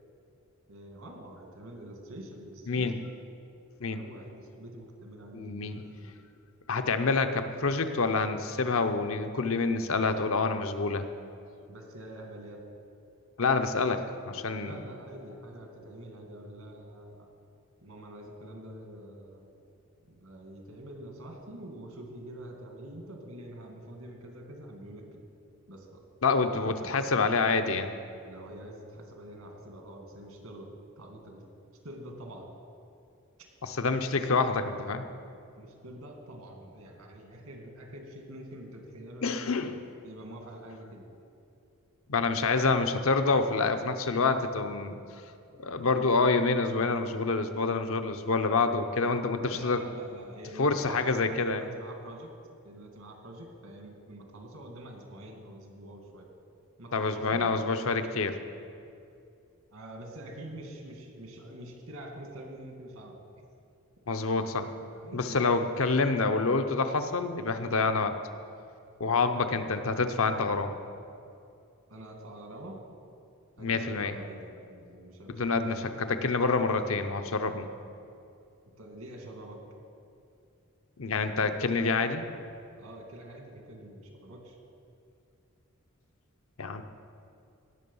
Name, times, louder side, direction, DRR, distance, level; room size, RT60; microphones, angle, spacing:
voice 1, 0.7-2.9 3.9-6.1 11.7-12.6 14.6-17.3 17.8-19.5 20.0-25.3 25.7-26.0 26.4-26.9 28.3-30.7 31.0-31.5 31.8-32.5 35.6-39.5 40.0-41.0 49.5-52.3 52.6-56.3 56.8-57.5 59.7-63.2 64.9-65.7 71.9-72.8 73.6-75.7 78.8-79.6 82.8-84.6, right 1 dB, 75° right, 2 dB, 2.0 m, -46 dB
voice 2, 2.7-3.0 3.8-4.0 5.3-5.8 6.7-11.0 13.4-14.8 26.2-27.9 33.6-35.1 39.2-39.8 42.1-45.0 45.6-49.8 50.6-51.6 56.9-58.4 64.1-64.7 65.1-68.1 69.0-70.7 73.6-74.1 75.3-77.7 81.0-82.2 86.6-86.8, left 4 dB, 70° left, 8 dB, 0.7 m, -27 dB
17.5 x 6.8 x 5.5 m, 2.6 s
head